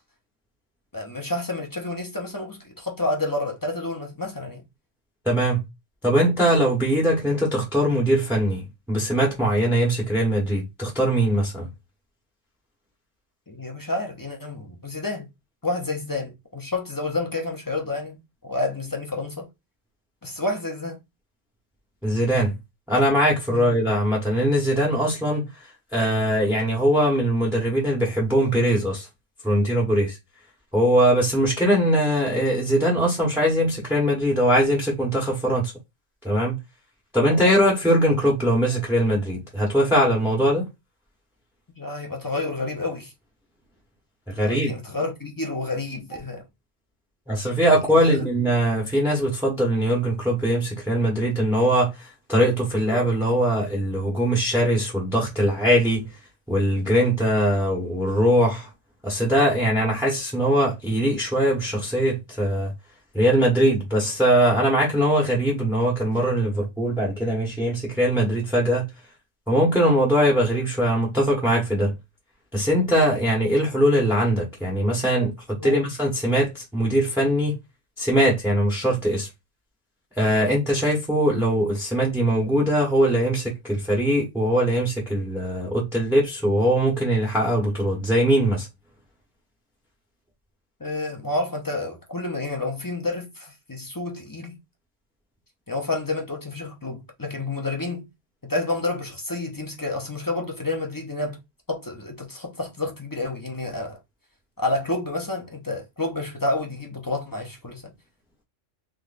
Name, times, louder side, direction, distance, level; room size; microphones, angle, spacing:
voice 1, 0.9-4.6 13.5-15.3 15.6-19.5 20.2-21.0 23.5-23.7 37.3-37.4 41.8-43.1 44.4-46.4 47.7-48.3 75.6-75.8 90.8-94.6 95.7-98.1 98.4-101.4 101.7-104.0 104.6-107.9, left 2 dB, 25° left, 0.5 m, -29 dB
voice 2, 5.2-5.6 6.0-11.7 22.0-22.6 22.9-25.5 25.9-29.1 29.4-30.2 30.7-35.7 36.2-36.6 37.1-40.7 44.3-44.7 47.3-56.1 56.5-58.7 59.0-62.7 63.1-68.9 69.5-71.9 72.5-77.5 78.0-79.3 80.2-88.7, equal, ahead, 0.9 m, -21 dB
3.7 x 3.0 x 2.5 m
omnidirectional pair, 1.3 m